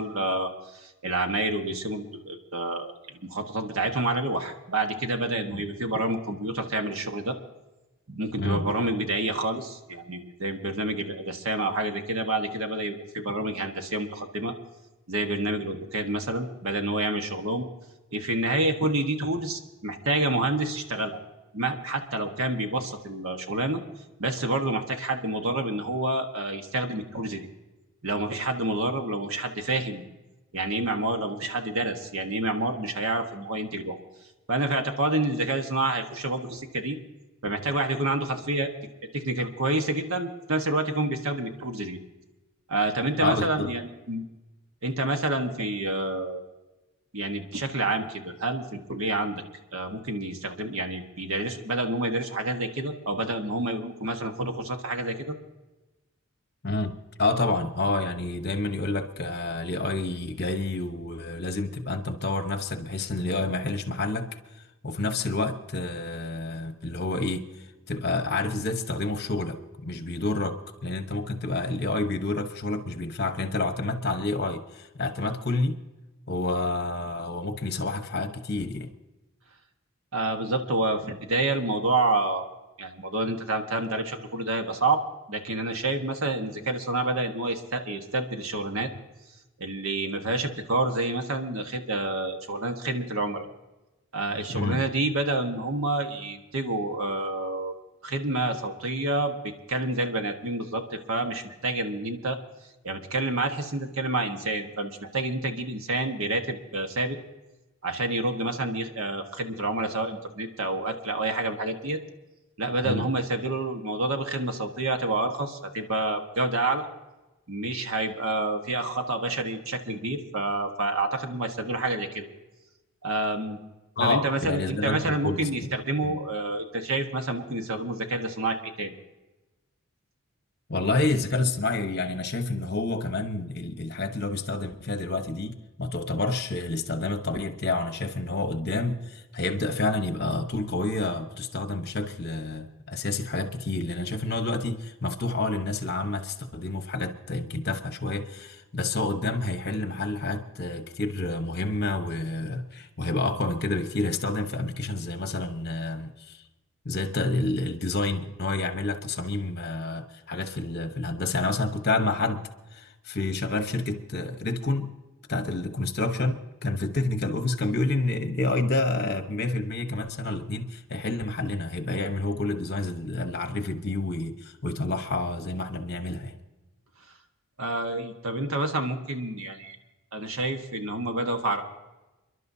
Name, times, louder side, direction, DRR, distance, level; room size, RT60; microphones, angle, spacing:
voice 1, 0.0-7.4 8.1-14.5 15.1-17.6 18.1-21.2 21.5-23.8 24.2-27.5 28.0-30.0 30.5-34.0 34.5-37.0 37.4-38.7 39.1-42.0 42.7-43.8 44.1-44.2 44.8-46.4 47.1-49.4 49.7-55.3 80.1-82.4 82.8-85.0 85.3-88.9 89.6-93.5 94.1-97.7 98.0-102.4 102.8-107.2 107.8-112.0 112.6-116.9 117.5-122.3 123.0-123.6 124.0-128.9 177.6-179.8 180.1-181.6, right 2 dB, 80° right, 5 dB, 1.4 m, -28 dB
voice 2, 43.2-43.7 56.6-56.9 57.2-64.3 64.8-67.5 67.9-75.8 76.3-78.9 94.5-94.8 112.8-113.0 124.0-125.7 126.0-126.2 130.7-156.4 156.8-162.4 162.7-164.9 165.3-176.4, left 2 dB, 50° left, 8 dB, 1.0 m, -29 dB
29.0 x 11.5 x 2.8 m, 1.1 s
head